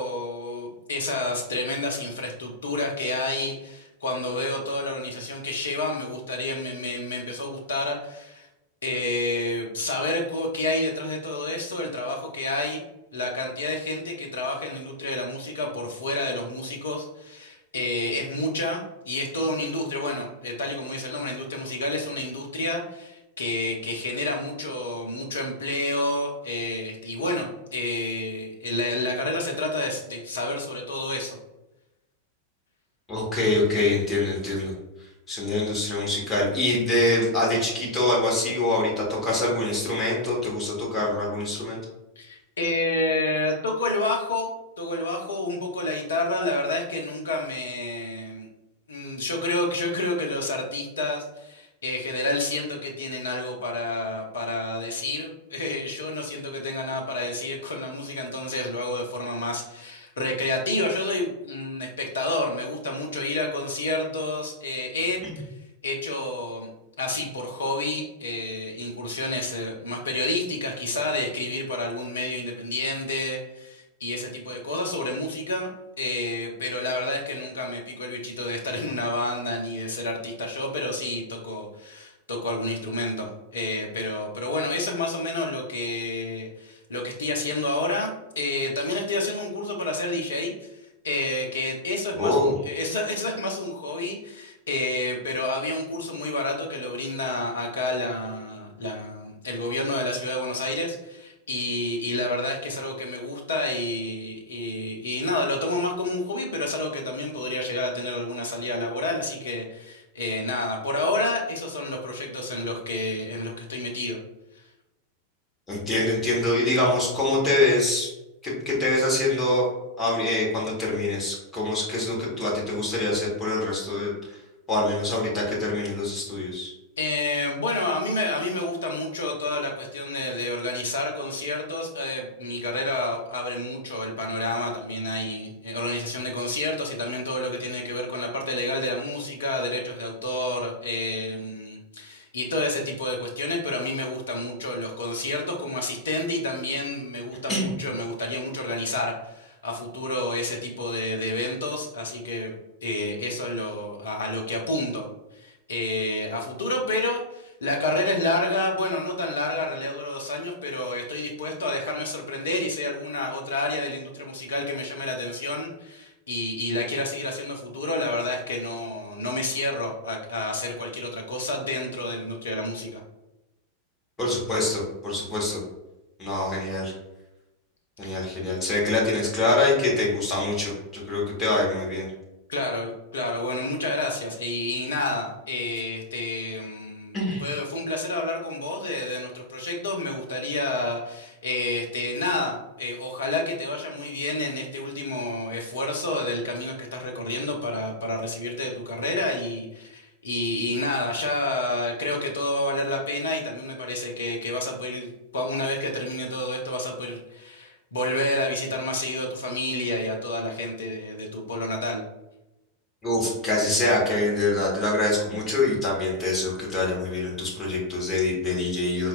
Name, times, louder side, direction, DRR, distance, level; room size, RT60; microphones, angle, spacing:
voice 1, 0.0-8.5 8.8-12.8 13.1-31.4 42.2-48.5 48.9-65.2 65.8-66.7 67.0-90.8 91.0-114.2 127.0-152.5 152.8-155.1 155.3-173.0 178.0-178.1 182.5-212.0, left 2 dB, 65° left, 2 dB, 0.6 m, -29 dB
voice 2, 33.1-34.7 35.3-41.8 65.2-65.3 92.1-92.5 115.7-118.1 118.4-119.6 120.0-124.1 124.7-126.7 147.5-147.7 174.2-175.6 176.2-176.9 178.0-182.1 187.1-187.4 213.0-219.1, left 2 dB, 20° left, -4 dB, 1.2 m, -25 dB
4.1 x 2.3 x 2.4 m, 0.93 s
figure-of-eight pair, 90°, 0 cm